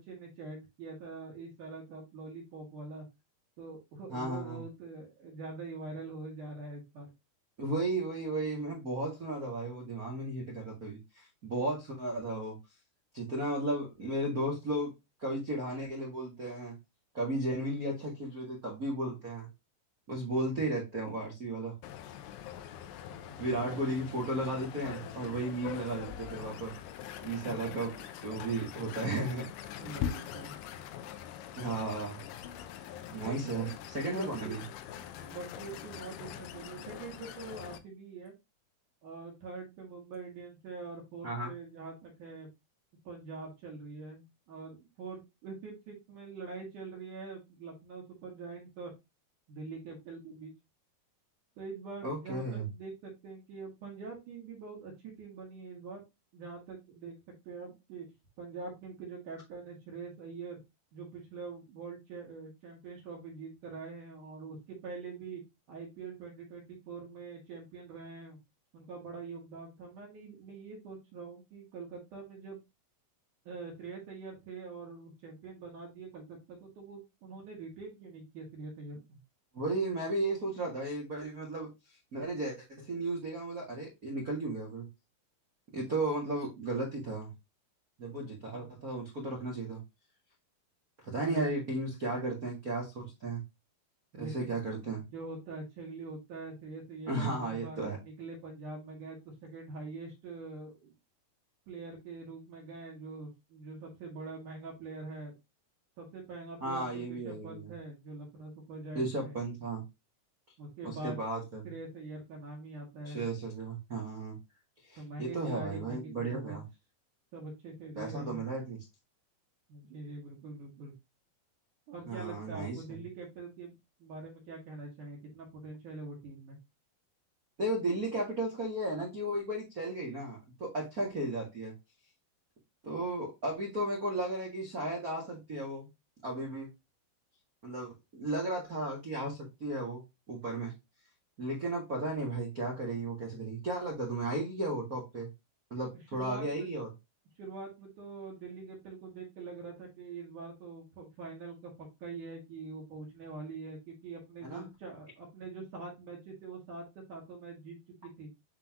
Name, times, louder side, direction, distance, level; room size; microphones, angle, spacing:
voice 1, 0.0-3.1 3.6-7.1 23.1-23.9 27.5-27.6 29.8-30.5 33.1-33.7 34.1-34.5 35.2-38.3 39.0-42.5 43.0-48.9 49.5-50.5 51.6-56.0 56.3-57.2 57.5-58.1 58.4-60.6 60.9-65.4 65.7-68.4 68.7-72.6 73.5-79.2 88.4-88.7 91.1-91.6 94.2-94.6 95.1-100.9 101.7-105.3 106.0-109.3 110.6-111.2 111.6-113.2 115.0-116.6 117.3-118.4 119.7-120.9 121.9-126.6 146.1-146.7 147.4-158.3, right 4 dB, 60° right, 2.9 m, -44 dB
voice 2, 4.1-4.6 7.6-12.6 13.1-14.9 15.2-16.7 17.1-19.5 20.1-21.7 23.4-26.7 27.2-27.9 28.2-29.5 31.5-32.2 33.1-34.6 41.2-41.5 52.0-52.6 79.5-81.7 82.1-84.9 85.7-87.3 88.0-89.8 91.0-93.4 94.1-95.0 97.1-98.0 106.6-107.7 108.9-109.8 110.8-111.7 113.0-114.4 114.8-116.6 117.9-118.8 122.1-123.0 127.6-131.7 132.8-135.9 136.2-136.7 137.6-140.7 141.4-145.3 145.7-146.9 154.4-154.7, right 2 dB, 85° right, 0.8 m, -34 dB
sound 1, 21.8-37.8, left 10 dB, 85° left, 1.9 m, -43 dB
9.7 x 3.7 x 2.9 m
omnidirectional pair, 4.7 m